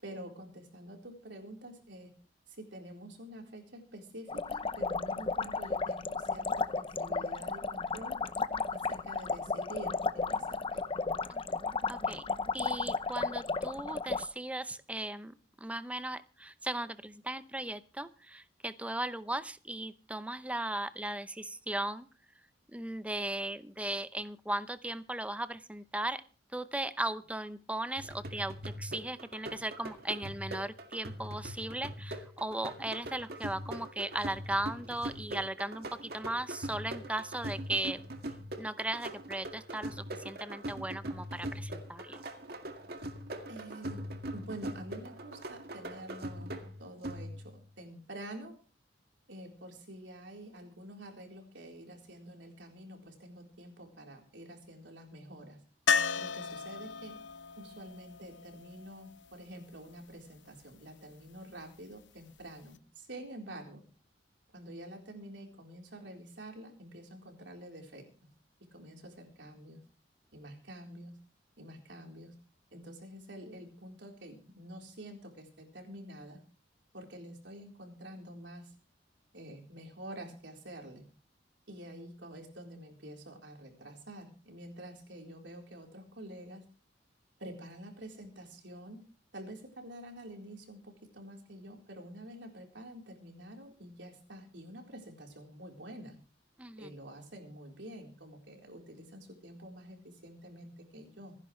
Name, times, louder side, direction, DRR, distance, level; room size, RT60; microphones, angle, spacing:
voice 1, 0.0-2.1 2.5-8.2 8.7-11.0 43.5-44.0 44.3-48.6 49.3-55.6 56.2-57.2 57.6-63.8 64.5-68.3 68.7-69.8 70.3-71.1 71.6-72.3 72.7-76.4 76.9-78.7 79.3-81.0 81.7-86.6 87.4-89.0 89.3-96.2 96.8-101.4, right 1 dB, 75° right, 2 dB, 4.0 m, -48 dB
sound 1, 4.3-14.3, left 4 dB, 30° left, 0.7 m, -34 dB
voice 2, 11.9-12.2 12.5-22.1 22.7-26.2 26.5-38.0 38.6-42.2 96.6-96.9, right 1 dB, 5° right, 13 dB, 0.7 m, -37 dB
sound 2, 28.0-47.6, right 1 dB, 60° right, 2.0 m, -42 dB
sound 3, 55.9-59.8 62.4-62.5 62.8-62.9, left 6 dB, 75° left, 0.8 m, -34 dB
26.5 x 10.5 x 3.2 m, 0.37 s
head